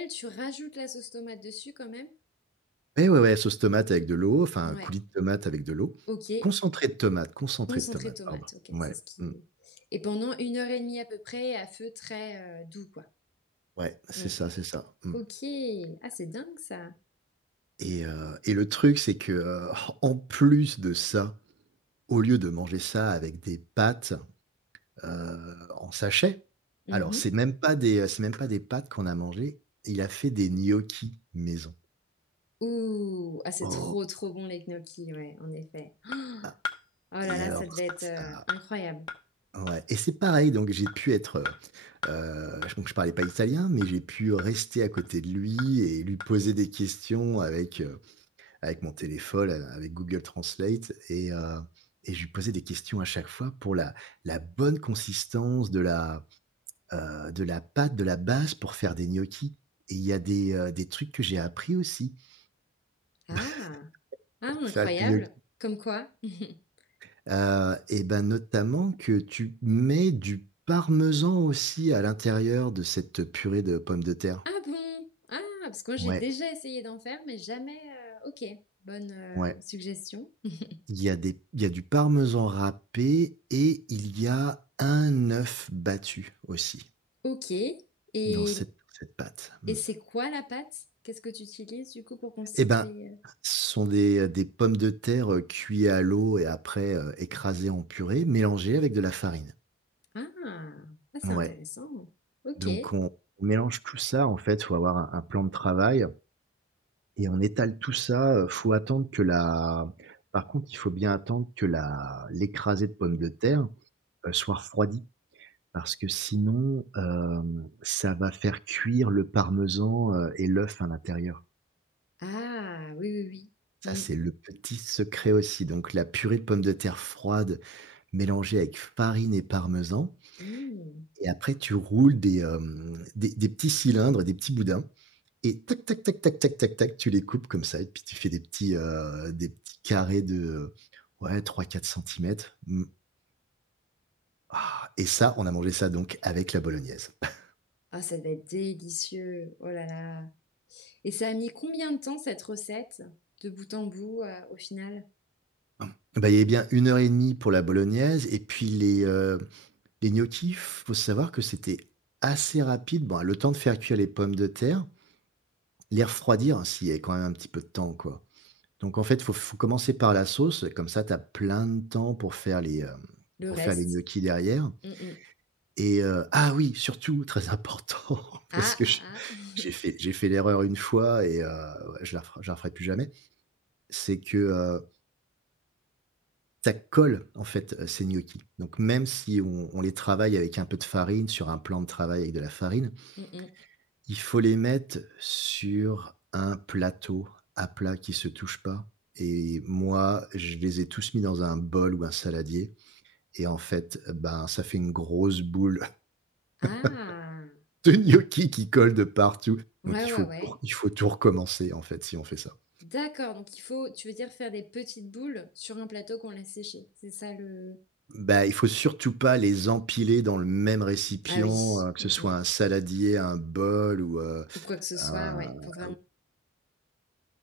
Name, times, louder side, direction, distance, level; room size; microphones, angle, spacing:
voice 1, 0.0-2.1 4.6-4.9 6.1-6.5 7.7-8.6 8.9-13.0 14.1-14.3 15.1-16.9 26.9-27.2 32.6-36.5 37.1-39.1 63.3-63.9 64.4-65.3 65.6-66.6 74.5-78.6 78.8-80.8 87.2-87.8 88.1-88.7 89.7-90.6 91.0-93.2 100.1-102.1 102.4-102.9 122.2-123.5 123.8-124.1 130.4-131.1 147.9-150.3 150.7-155.0 173.4-173.8 174.8-175.2 178.5-179.7 193.2-193.5 206.6-207.6 209.8-210.5 212.8-217.8 221.3-222.3 224.5-225.9, left 3 dB, 60° left, 1.0 m, -35 dB
voice 2, 3.0-6.0 6.4-7.8 8.3-8.4 8.7-9.3 13.8-15.2 17.8-21.3 22.1-24.3 25.0-26.4 26.9-29.5 29.8-31.7 33.6-33.9 36.4-36.5 37.3-37.6 38.2-38.3 39.5-48.0 48.6-51.7 52.0-56.2 56.9-59.5 59.9-62.1 63.3-63.6 64.8-65.2 67.3-74.4 76.0-76.2 79.3-79.5 80.9-86.8 88.3-88.6 89.2-89.8 92.5-92.9 93.4-99.5 101.2-101.5 102.6-103.1 103.4-106.1 107.2-113.7 114.2-115.0 115.4-115.5 115.7-121.4 123.8-130.5 131.2-134.9 135.4-139.5 139.8-140.7 141.2-142.9 144.5-147.4 155.8-159.7 160.0-161.8 162.2-164.9 165.9-168.2 168.8-173.0 173.5-174.7 175.8-183.1 183.9-184.8 186.6-188.3 188.6-193.2 194.1-198.8 199.2-202.7 203.3-205.9 206.6-206.9 207.8-212.5 218.1-224.6 225.0-225.9, right 4 dB, 65° right, 0.5 m, -27 dB
sound 1, 36.1-36.2 36.6-36.8 37.3-37.4 37.9-38.0 38.5-38.6 39.1-39.2 39.7-39.8 40.3-40.4 40.9-41.0 41.4-41.6 42.0-42.1 42.6-42.7 43.2-43.3 43.8-43.9 44.4-44.5 45.0-45.1 45.6-45.7 46.2-46.3, left 5 dB, 25° left, 0.9 m, -34 dB
13.0 x 6.3 x 3.4 m
head